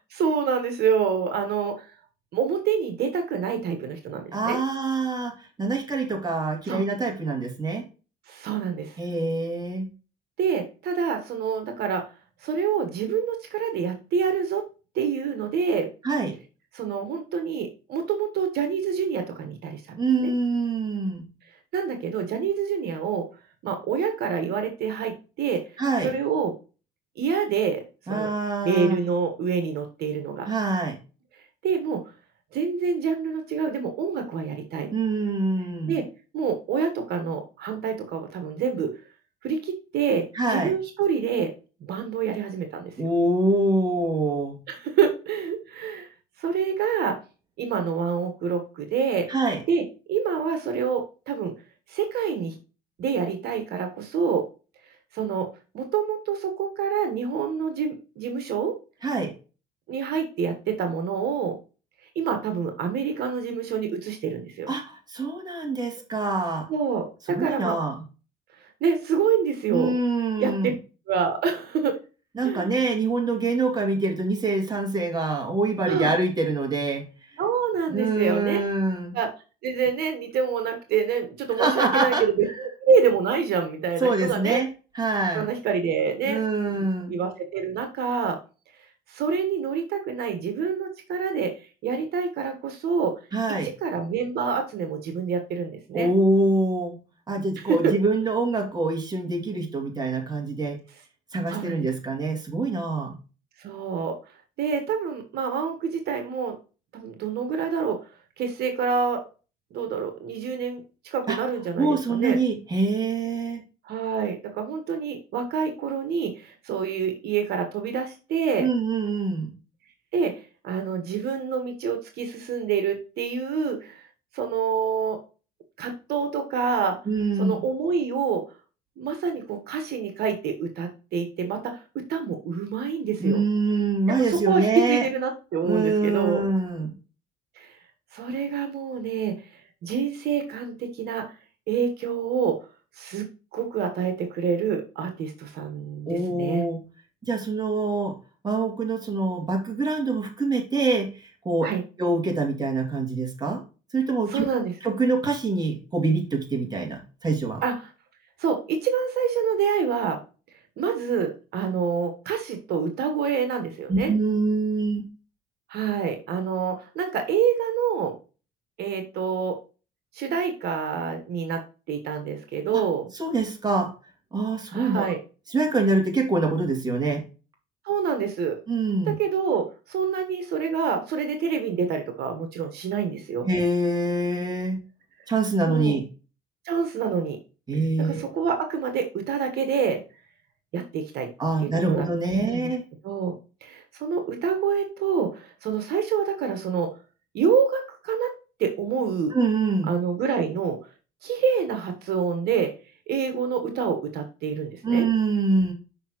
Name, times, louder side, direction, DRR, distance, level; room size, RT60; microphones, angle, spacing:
voice 1, 0.2-1.9 2.3-4.6 6.7-6.8 8.3-9.0 10.4-12.1 12.4-14.6 14.9-15.9 16.7-20.3 21.7-23.3 23.6-25.6 26.0-26.5 27.2-28.3 28.6-30.5 31.6-32.0 32.5-34.9 35.9-36.1 36.3-39.0 39.4-41.5 41.9-43.0 44.7-46.1 46.4-47.2 47.6-49.3 49.7-51.5 51.9-52.6 53.0-54.5 55.1-55.5 55.7-58.8 59.9-61.6 62.1-64.7 66.7-67.8 68.6-69.9 70.4-70.5 71.1-72.0 72.4-72.7 75.8-76.1 77.4-78.6 79.1-79.3 79.6-84.6 85.3-86.4 87.1-88.4 89.1-91.6 91.8-93.2 93.5-96.1 97.6-97.9 101.5-101.9 103.6-104.2 104.6-106.6 106.9-108.0 108.4-109.2 109.7-112.4 113.8-118.7 120.1-124.0 124.3-125.2 125.8-127.0 127.4-128.4 129.0-133.4 134.2-136.4 137.6-137.8 138.1-141.3 141.7-142.6 143.0-143.3 143.5-146.7 151.6-151.8 154.3-154.7 157.6-157.9 158.4-160.2 160.8-164.1 165.7-168.1 168.8-169.6 170.1-171.6 171.9-173.1 174.7-175.2 177.8-178.6 179.2-183.5 185.7-186.0 186.6-187.4 188.0-190.0 190.7-191.3 191.6-192.1 192.4-192.7 193.0-193.3 193.6-196.9 197.3-198.3 198.6-199.3 199.9-200.8 201.2-202.7 203.1-205.1, right 6 dB, 70° right, 6 dB, 1.5 m, -27 dB
voice 2, 4.3-7.8 9.0-9.9 16.0-16.4 20.0-21.3 25.8-26.1 28.1-29.0 30.5-31.0 34.9-36.0 40.3-40.7 43.0-44.6 49.3-49.6 59.0-59.3 64.7-66.7 67.3-67.9 69.7-70.7 72.4-77.1 77.9-79.2 81.6-82.2 84.0-84.7 84.9-85.5 86.3-87.1 93.3-93.7 95.9-97.0 97.3-100.8 101.3-103.2 111.3-111.4 111.8-113.6 118.6-119.5 127.1-127.6 133.2-135.1 135.6-136.9 146.1-146.8 147.3-148.2 148.4-151.7 152.0-153.6 153.9-154.5 154.8-157.6 163.9-165.1 172.7-172.8 173.1-173.9 174.3-175.1 175.5-177.2 178.7-179.1 183.4-184.8 185.3-186.0 187.7-188.3 191.4-192.8 199.3-199.9 204.8-205.7, right 3 dB, 25° right, 1 dB, 2.4 m, -25 dB
6.7 x 5.5 x 3.0 m, 0.32 s
cardioid pair, 110°, 17 cm